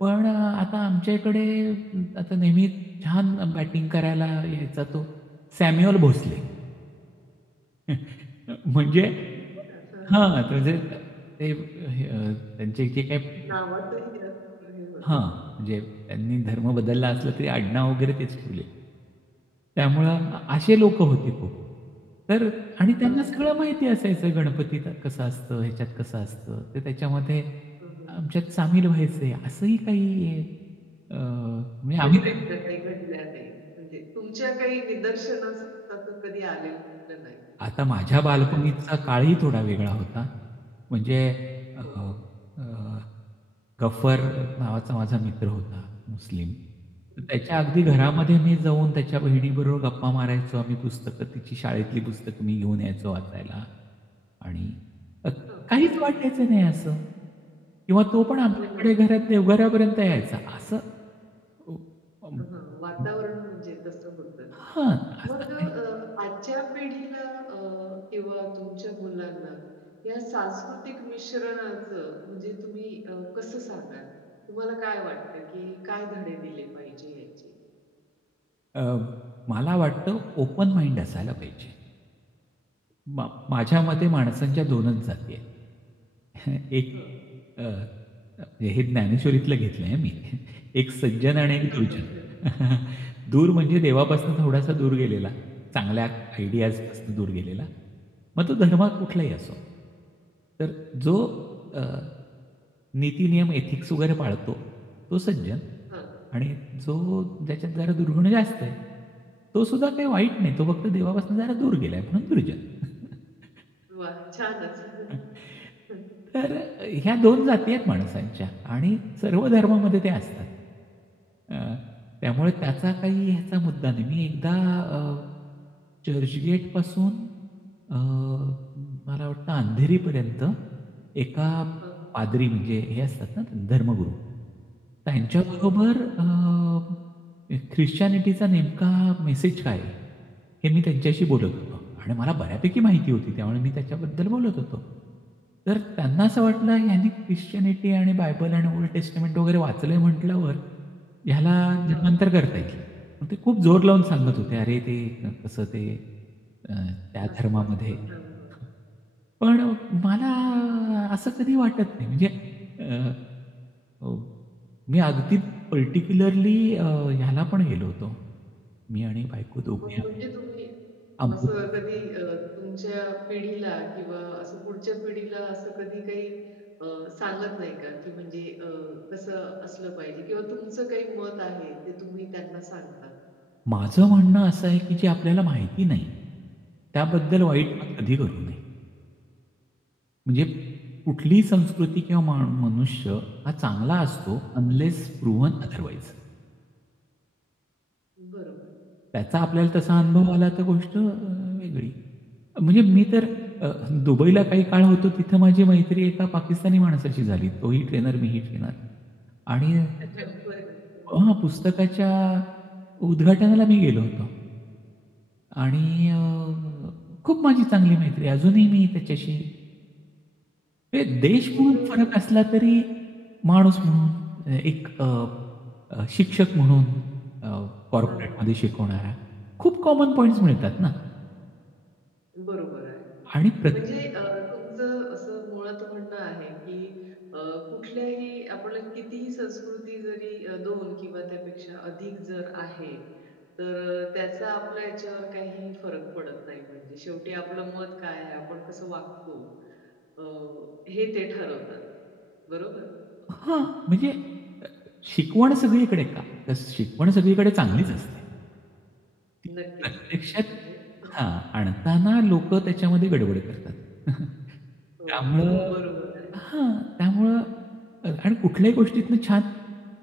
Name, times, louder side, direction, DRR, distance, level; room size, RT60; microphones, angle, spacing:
voice 1, 0.0-2.7 3.0-5.1 5.5-6.4 7.9-8.2 8.5-9.1 10.0-11.0 11.4-13.2 15.0-15.3 15.6-18.6 19.8-21.5 22.3-27.4 28.1-30.4 31.1-32.3 37.6-40.3 40.9-41.4 41.8-42.1 42.6-43.0 43.8-46.6 47.2-53.7 54.4-54.8 55.2-55.3 55.7-57.0 57.9-60.8 61.7-61.8 62.2-62.4 64.5-65.3 65.6-65.7 78.7-79.1 79.5-81.7 83.1-85.4 86.3-86.9 87.6-87.9 88.6-92.0 92.4-95.3 95.7-96.8 97.1-97.7 98.4-99.5 100.6-101.3 101.7-102.1 102.9-104.6 105.1-105.6 106.3-108.7 109.5-112.6 115.4-115.7 116.3-120.5 121.5-121.8 122.2-125.2 126.0-127.3 127.9-130.5 131.1-131.7 132.1-134.1 135.1-137.0 137.5-139.9 140.6-144.8 145.7-150.6 151.2-152.8 153.3-156.0 156.7-158.2 159.4-162.3 162.8-163.1 164.0-164.3 164.9-165.4 165.7-168.2 168.9-170.0 171.2-171.3 183.7-186.1 186.9-187.7 188.0-188.6 190.3-190.5 191.1-196.1 199.1-201.9 202.5-203.3 203.6-208.7 209.5-209.9 210.2-210.3 211.1-212.4 213.0-214.3 215.5-216.9 217.2-219.4 220.9-222.9 223.4-225.3 225.9-227.0 227.4-229.2 229.6-230.9 233.3-233.7 253.3-254.2 255.0-258.0 259.8-260.5 261.0-263.7 264.1-264.3 265.1-265.7 266.3-267.5 268.0-269.4, equal, 10° right, 4 dB, 0.7 m, -22 dB
voice 2, 9.3-10.3 13.4-14.3 14.6-15.3 23.0-23.5 27.8-28.2 32.0-35.6 35.9-37.4 38.4-38.6 41.8-42.0 47.2-47.4 55.5-56.6 58.6-58.9 62.4-64.5 65.2-69.6 70.0-74.1 74.5-77.6 86.9-87.1 91.5-92.3 96.8-97.2 105.9-106.1 113.9-115.1 115.9-116.0 131.8-132.1 135.4-135.8 141.5-141.7 151.9-152.2 157.2-158.5 169.8-170.7 171.3-176.3 176.8-183.1 187.7-188.0 194.6-194.8 195.6-195.7 198.2-198.7 200.3-200.4 210.0-211.2 221.5-222.1 228.1-228.4 232.3-233.1 233.7-236.9 237.3-243.0 243.6-249.5 250.2-251.8 252.5-252.9 257.7-257.9 259.5-260.1 260.5-261.1 265.0-266.4, right 1 dB, 65° right, 2 dB, 2.8 m, -34 dB
22.0 x 16.5 x 9.4 m, 2.5 s
head